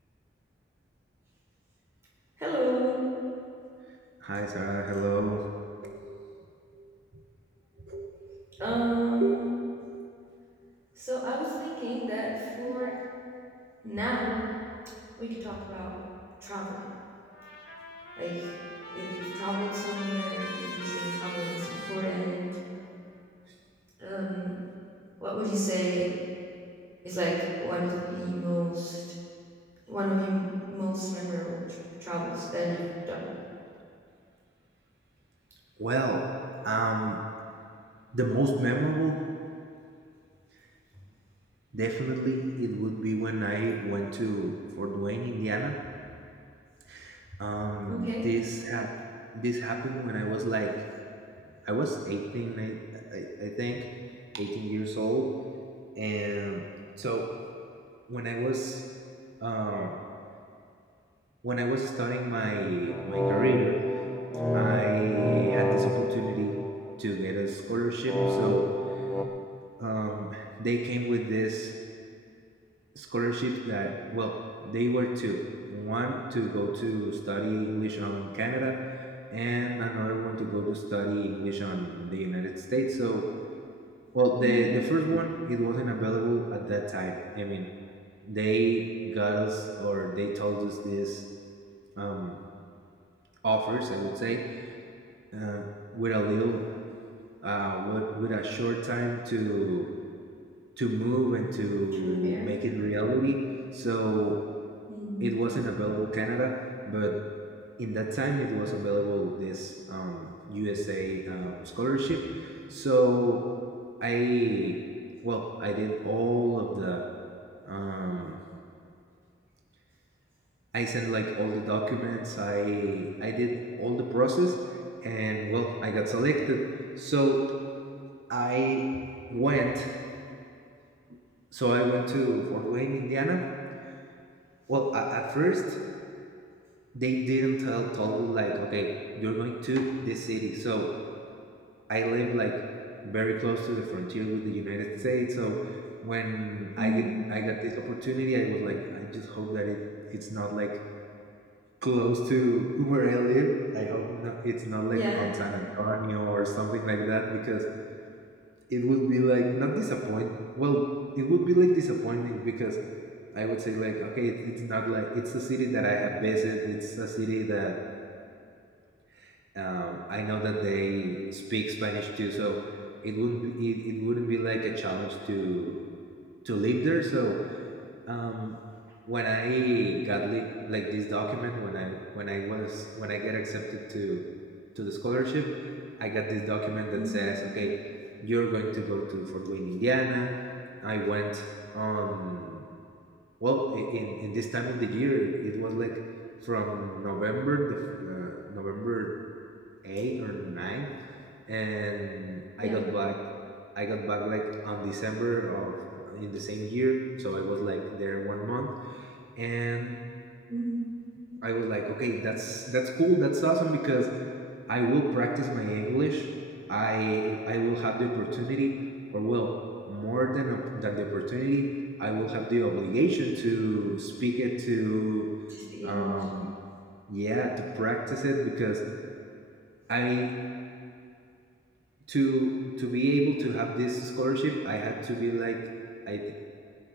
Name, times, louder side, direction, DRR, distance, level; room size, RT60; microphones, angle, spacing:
voice 1, 2.4-3.0 8.6-9.5 11.0-12.9 13.8-14.4 15.2-15.9 16.4-16.9 18.2-18.6 18.9-22.5 24.0-24.6 25.2-26.1 27.0-29.0 29.9-30.4 30.7-33.3 47.9-48.3 84.4-84.6 101.9-102.5 104.9-105.3 146.8-147.0 154.9-155.3 186.9-187.2 202.6-202.8 210.5-210.8 225.5-226.2, right 1 dB, 15° right, -6 dB, 3.9 m, -31 dB
voice 2, 4.2-5.4 5.8-6.3 6.8-6.9 7.9-8.8 9.2-9.5 9.9-10.0 11.8-12.1 12.6-13.0 15.9-16.0 35.8-36.3 36.6-37.2 38.1-39.2 41.7-45.8 46.9-48.9 49.3-50.7 51.6-52.8 53.1-53.9 54.3-55.3 56.0-56.6 57.0-57.3 58.1-58.8 59.4-60.0 61.4-63.8 64.5-66.6 67.0-68.6 68.9-69.0 69.8-71.7 73.0-74.4 74.6-75.4 75.7-83.2 84.1-87.7 88.2-91.2 92.0-92.4 93.4-94.8 95.3-95.7 95.9-96.6 97.4-99.9 100.8-103.4 103.7-104.4 105.2-106.6 106.9-107.2 107.8-113.4 114.0-114.8 115.2-117.0 117.7-118.4 120.7-126.6 127.0-127.4 128.3-128.8 129.3-130.0 131.5-133.5 134.7-135.8 136.9-140.9 141.9-142.5 143.0-149.8 150.1-150.7 151.8-157.6 158.7-160.9 161.2-162.8 163.3-167.8 169.5-172.6 173.0-175.9 176.4-177.6 178.1-178.5 179.1-184.2 184.8-185.5 186.0-187.8 188.2-190.3 190.8-191.5 191.7-192.7 193.4-195.9 196.4-199.1 199.8-200.9 201.5-203.2 203.8-205.8 206.0-210.0 211.4-214.3 214.7-216.3 216.7-218.8 219.1-219.5 219.9-221.7 222.0-225.3 225.8-226.5 227.1-228.8 229.9-230.3 232.1-235.6 236.1-236.3, right 2 dB, 70° right, 2 dB, 0.9 m, -29 dB
Trumpet, 17.3-22.9, equal, 60° left, 1.8 m, -40 dB
sound 1, 62.9-67.2 68.1-69.2, left 1 dB, 5° left, 0.9 m, -29 dB
19.5 x 10.5 x 4.8 m, 2.4 s
head